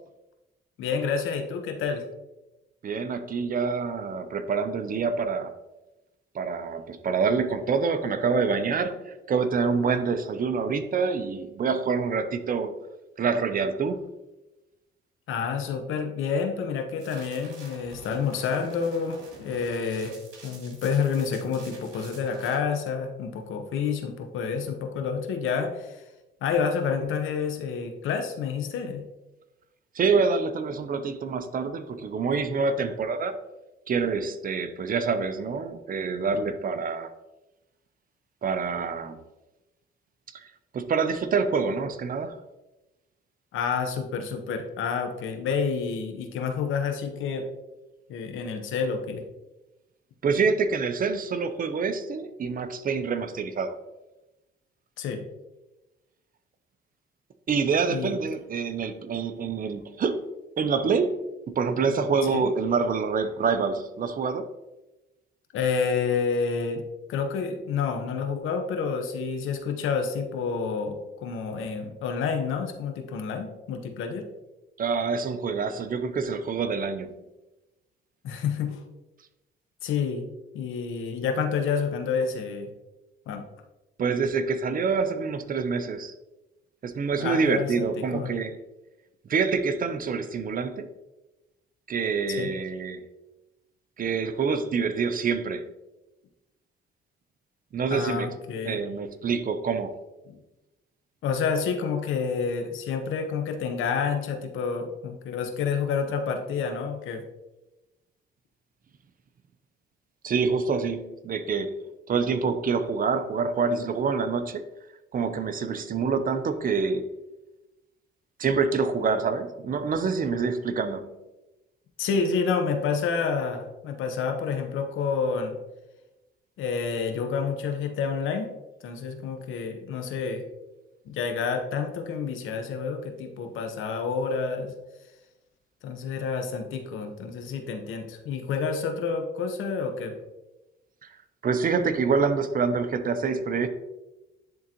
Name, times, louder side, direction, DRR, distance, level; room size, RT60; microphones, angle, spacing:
voice 1, 0.8-2.0 15.3-20.2 20.4-26.0 26.4-29.0 43.5-47.5 48.1-49.2 55.0-55.2 57.9-58.1 62.3-62.5 65.5-66.8 67.1-74.3 78.2-78.8 79.8-80.3 80.5-82.7 83.3-83.4 87.2-88.3 92.3-92.5 97.9-98.8 100.3-100.4 101.2-107.2 122.0-125.5 126.6-128.5 128.8-130.4 131.1-134.7 135.8-140.1, left 5 dB, 85° left, 5 dB, 1.0 m, -29 dB
voice 2, 2.8-5.5 6.3-12.8 13.2-14.0 29.9-33.3 33.9-37.1 38.4-39.2 40.3-42.4 50.2-53.8 57.5-60.3 60.6-61.2 61.5-64.5 74.8-77.1 84.0-86.1 86.8-88.5 89.3-90.9 91.9-93.0 94.0-95.7 97.7-98.3 98.6-100.0 110.2-111.7 112.1-114.7 115.1-117.1 118.4-121.1 141.4-143.7, right 5 dB, 45° right, 10 dB, 0.6 m, -26 dB
sound 1, 17.0-22.5, right 3 dB, 65° right, 2.2 m, -48 dB
10.5 x 3.8 x 2.9 m, 1.0 s
cardioid pair, 90°, 20 cm